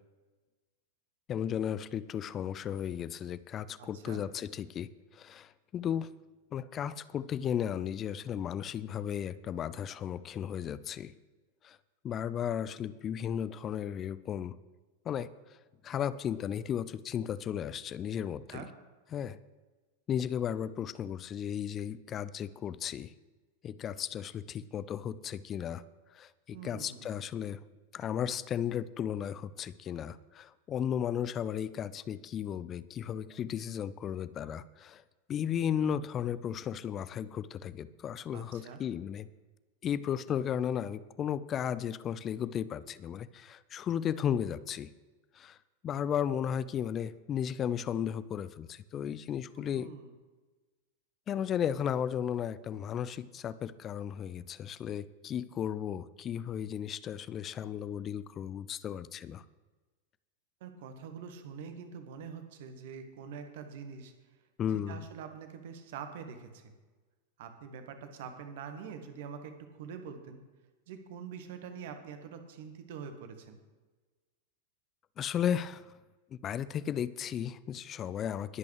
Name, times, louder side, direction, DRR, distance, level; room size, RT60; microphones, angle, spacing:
voice 1, 1.3-6.1 6.5-11.1 11.6-11.8 12.0-14.5 15.1-15.6 15.8-18.6 19.1-19.4 20.1-23.1 23.6-25.8 26.1-27.6 27.9-35.0 35.3-39.3 39.8-44.9 45.3-45.6 45.8-49.9 51.3-59.4 64.6-65.0 75.2-75.9 76.4-78.6, left 9 dB, 30° left, 16 dB, 0.4 m, -35 dB
voice 2, 3.8-4.2 18.5-18.7 26.5-27.1 38.3-38.8 49.6-50.1 60.6-64.1 64.7-66.7 67.4-70.4 70.9-73.6, right 6 dB, 55° right, 7 dB, 1.5 m, -45 dB
20.5 x 8.4 x 3.3 m, 1.3 s
figure-of-eight pair, 90°, 0 cm